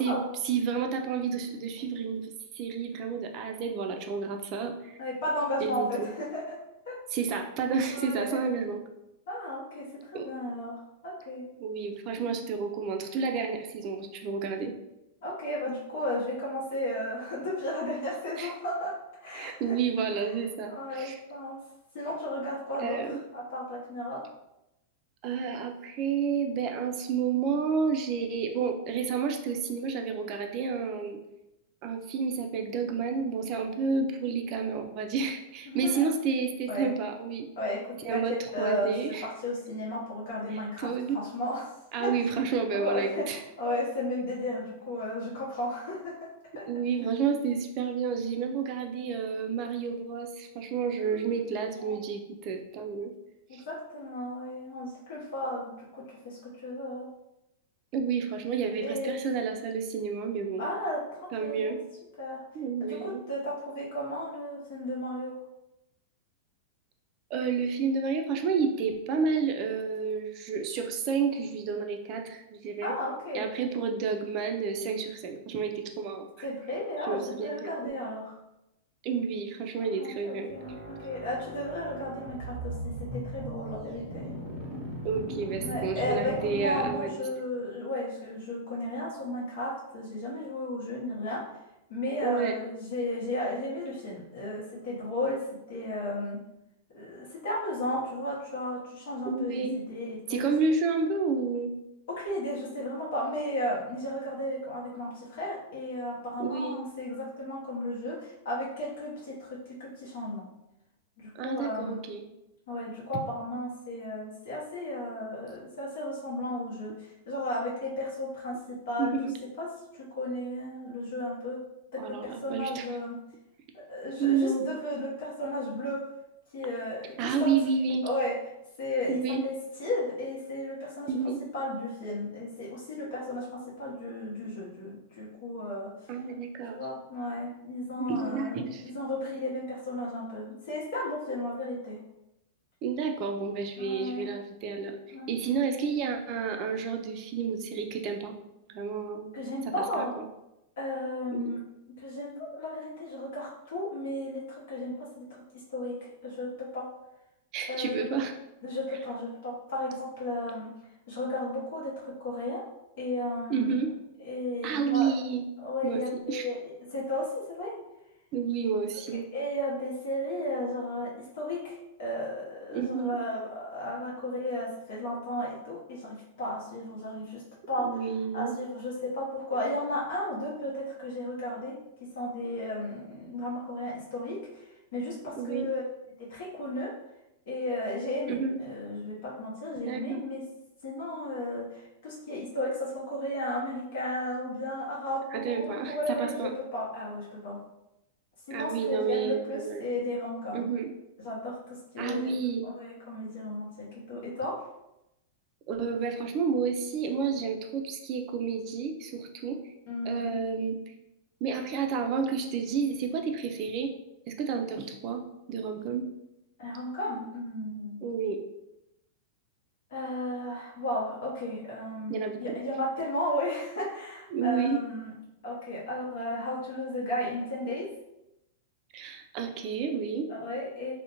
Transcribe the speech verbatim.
Si, si vraiment t'as pas envie de, de suivre une série vraiment de A à Z, voilà, tu regardes ça. Ouais, pas Et d'engagement en fait. donc, c'est ça, pas de- c'est ça, sans engagement. Ah, ok, c'est très bien alors. Ok. Oui, franchement, je te recommande. Surtout la dernière saison, si tu veux regarder. Ok, bah du coup, euh, je vais commencer euh, depuis la dernière saison. Oui, voilà, c'est ça. Ouais, je pense. Sinon, tu regardes quoi d'autre, Euh, à part Black Mirror? euh, après, ben, en ce moment, j'ai... Bon, récemment, j'étais au cinéma, j'avais regardé un, un film, il s'appelle Dogman. Bon, c'est un peu pour les gamins, on va dire. Mais sinon, c'était c'était Ouais. sympa, oui. Ouais, écoute, C'est en mode t'inquiète, euh, je suis trois D. partie au cinéma pour regarder Toi Minecraft, aussi? franchement. Ah oui, franchement, ben voilà, Ouais, écoute. ouais, c'est le même délire, du coup, euh, je comprends. Oui, franchement, c'était super bien. J'ai même regardé euh, Mario Bros. Franchement, je, je m'éclate. Je me dis, écoute, euh, tant mieux. Exactement, oui. On se dit qu'une fois, du coup, tu fais ce que tu veux. Oui, franchement, il y avait presque Et, personne à la salle de cinéma, mais bon, ah, tant tranquille, mieux. super. Du coup, Oui. t'as trouvé comment le film de Mario? Euh, le film de Mario, franchement, il était pas mal. Euh, je- sur cinq je lui donnerais quatre je dirais. Ah, Et ok. après, pour Dogman, euh, cinq sur cinq. Franchement, il était trop marrant. C'est vrai? Je Ah, me je suis bien devrais regarder éclatée. alors. Oui, franchement, il est Ah, ok, très bien. ok. Ok. Ah, tu devrais regarder Minecraft aussi, c'était très drôle en vérité. Ok, bah c'est Ouais, bon, je vais eh, bah écoute, l'ajouter moi, à, à moi ma liste. je, ouais, je, je connais rien sur Minecraft, j'ai jamais joué au jeu ni rien, mais Ouais, euh, j'ai, j'ai, j'ai aimé le film. Euh, c'était drôle, c'était euh, euh, c'était amusant, tu vois, tu, as- tu changes un peu les oui. idées et C'est tout. comme le jeu un peu ou... Aucune idée, je sais vraiment pas, mais euh, j'ai regardé avec, avec mon petit frère et euh, apparemment Oui. c'est exactement comme le jeu, avec quelques petits trucs, quelques petits changements. Du Ah, coup, d'accord, euh, ok. ouais, du coup, apparemment, c'est euh, c'est assez, euh, c'est assez ressemblant au jeu. Genre, avec les persos principaux, je sais pas si tu connais le jeu un peu. Peut-être le Alors là, pas du personnage, tout. euh, euh, ju- juste Non. de, le personnage bleu qui, euh, qui Ah oui, saute. oui, Ouais, c'est, il s'appelle oui. Steve et c'est le personnage Oui. Mhm. principal du film. Et c'est aussi le personnage principal du, du jeu. Du, du coup, euh, Ah, tu d'accord. vois, ouais, ils ont, euh, ils ont repris les mêmes personnages un peu. C'est c'est un bon film, en vérité. D'accord, bon, ben, je vais, je vais Ouais, l'ajouter alors. Et ok. sinon, est-ce qu'il y a un, un genre de film ou de série que t'aimes pas? Vraiment, Que j'aime ça passe pas, pas. quoi. Oui. Euh, que j'aime pas, la vérité, je regarde tout, mais les trucs que j'aime pas, c'est des trucs historiques. Je peux pas. Tu Euh, veux pas? je peux pas, je peux pas. Par exemple, euh, je regarde beaucoup des trucs coréens et, euh, Mhm. et Ah il y a, oui, ouais, il moi y a aussi. des... C'est toi aussi, c'est vrai? Oui, moi Ok. aussi. Et il y a des séries euh, genre euh, historiques, euh, genre Mhm. euh, à la Corée, euh, ça fait longtemps et tout, et j'arrive pas à suivre, j'arrive juste pas à Oui. suivre, je sais pas pourquoi. Il y en a un ou deux peut-être que j'ai regardé qui sont des euh, dramas coréens historiques, mais juste parce Oui. que c'était très connu et euh, j'ai aimé. Mhm. Euh, je vais pas te mentir, j'ai aimé, D'accord. mais sinon, euh, tout ce qui est historique, que ce soit coréen, américain ou bien arabe Ah, t'aimes pas. ou Ça passe ouais, je pas. peux pas. Ah ouais, je peux pas. Ah Sinon, ce oui, que non j'aime le mais... plus, ouais. c'est les rom-coms. Mhm. J'adore tout ce qui Ah est oui. ouais, comédie romantique et tout. Et toi? Euh, bah, franchement, moi aussi, moi j'aime trop tout ce qui est comédie, surtout. Hmm. Euh, mais après, attends, avant que je te dise, c'est quoi tes préférés? Est-ce que t'as un top trois de rom-com? Un rom-com? Hmm. Oui, Euh, wow, ok. il y en a Il y, beaucoup. y en a tellement, oui. Oui. Euh, ok, alors, euh, How to Lose a Guy in ten Days. Ok, oui. Ouais,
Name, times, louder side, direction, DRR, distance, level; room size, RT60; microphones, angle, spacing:
voice 1, 0.4-5.0 5.6-6.1 7.1-8.8 10.1-10.3 11.6-14.7 18.4-18.5 19.4-21.2 22.8-23.2 25.2-31.2 31.8-37.5 38.0-39.3 40.5-41.2 41.9-43.4 46.7-53.1 53.5-53.6 57.9-60.6 61.3-61.8 62.5-63.2 67.3-72.9 73.3-76.3 77.1-77.9 79.0-80.5 85.0-87.2 92.2-92.6 99.3-99.8 100.3-101.7 106.4-106.8 111.3-112.2 119.0-119.3 122.0-122.8 124.2-124.7 127.2-128.1 129.1-129.5 131.1-131.4 136.1-136.8 138.0-138.8 139.2-139.3 142.8-145.0 145.3-148.3 148.7-149.3 150.0-150.2 151.3-151.5 157.5-158.3 163.5-163.9 164.6-165.4 165.8-166.4 168.3-169.3 172.7-173.2 177.8-178.6 185.4-185.7 188.3-188.6 189.8-190.2 195.3-196.5 198.5-199.8 200.5-200.9 202.0-202.7 205.7-209.6 210.1-210.8 211.4-213.9 214.3-215.2 215.5-216.1 218.0-218.4 222.1-222.6 224.3-224.8 228.9-230.3, right 5 dB, 40° right, 4 dB, 0.3 m, -30 dB
voice 2, 5.0-6.6 6.9-7.0 7.9-8.4 9.3-10.7 11.0-11.5 12.1-12.4 15.2-18.9 19.2-19.8 20.7-21.6 21.9-24.2 35.7-36.1 36.7-36.9 37.6-41.6 42.0-42.1 42.7-46.7 51.0-51.3 51.8-52.1 53.5-57.1 58.4-59.2 60.6-61.8 62.2-62.4 62.8-65.4 72.8-73.5 76.4-78.3 79.8-84.3 85.6-91.6 91.9-96.4 96.9-100.5 102.1-110.5 111.2-112.0 112.7-119.3 119.6-119.7 120.0-121.6 121.9-123.2 123.7-126.0 126.5-127.5 128.0-128.4 128.8-131.1 131.5-135.9 136.7-142.0 143.8-144.3 145.1-145.3 149.3-150.1 150.8-151.6 152.0-155.4 155.7-156.0 156.2-156.9 157.7-158.2 158.6-160.7 161.1-162.6 163.0-163.8 164.2-165.1 165.6-167.8 169.1-177.4 177.7-178.0 178.3-185.8 186.2-186.9 187.5-190.4 190.8-197.6 198.5-200.7 201.2-202.4 202.6-204.6 209.9-210.4 216.6-218.0 219.9-225.1 225.4-227.9 230.3-230.9, left 1 dB, 70° left, -5 dB, 0.8 m, -34 dB
sound 1, 80.5-87.4, right 1 dB, 10° right, 0.8 m, -39 dB
2.5 x 2.1 x 2.9 m, 0.88 s
supercardioid pair, 150°, 0 cm